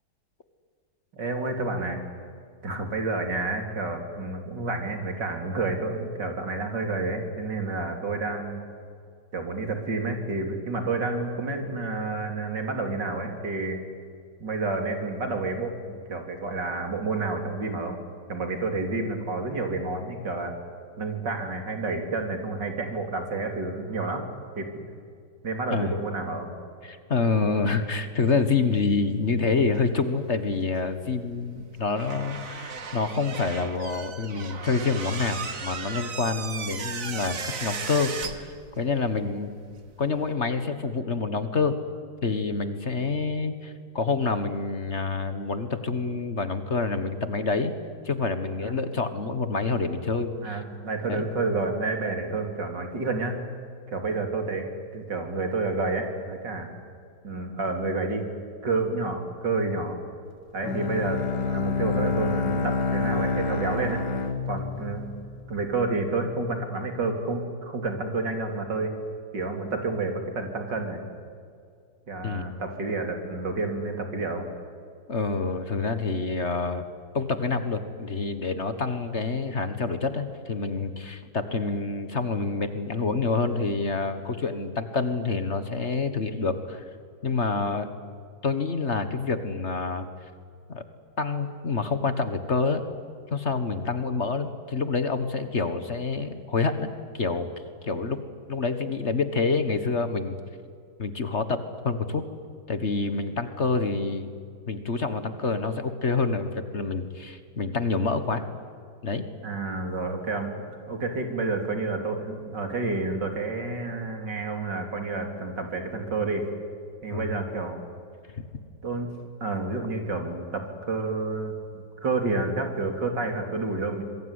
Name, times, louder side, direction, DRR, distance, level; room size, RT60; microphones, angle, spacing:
voice 1, 1.1-2.0 2.6-8.6 9.3-13.8 14.4-18.0 18.3-20.6 21.0-24.3 24.6-24.7 25.4-26.5 48.6-48.7 50.4-53.4 53.9-56.7 57.2-58.3 58.6-60.0 60.5-64.0 64.5-65.1 65.5-68.9 69.3-71.0 72.1-74.5 109.4-116.5 117.0-117.8 118.8-119.1 119.4-121.5 122.0-124.0, right 3 dB, 80° right, 5 dB, 3.8 m, -29 dB
voice 2, 26.8-39.5 40.0-41.8 42.2-47.7 48.1-50.6 51.1-51.3 72.2-72.5 75.1-76.9 77.1-86.8 87.2-87.9 88.4-90.1 90.7-90.8 91.2-92.8 93.3-97.5 97.8-98.2 98.5-100.4 101.0-102.2 102.7-104.3 104.7-108.4 109.0-109.2 117.1-117.3 118.4-118.5, left 4 dB, 40° left, 10 dB, 1.7 m, -27 dB
sound 1, 28.7-30.6 30.8-39.1 39.4-40.3, right 5 dB, 50° right, 1.9 m, -36 dB
Bowed string instrument, 60.6-65.6, left 4 dB, 75° left, 2.3 m, -28 dB
26.5 x 22.0 x 9.7 m, 2.3 s
omnidirectional pair, 1.9 m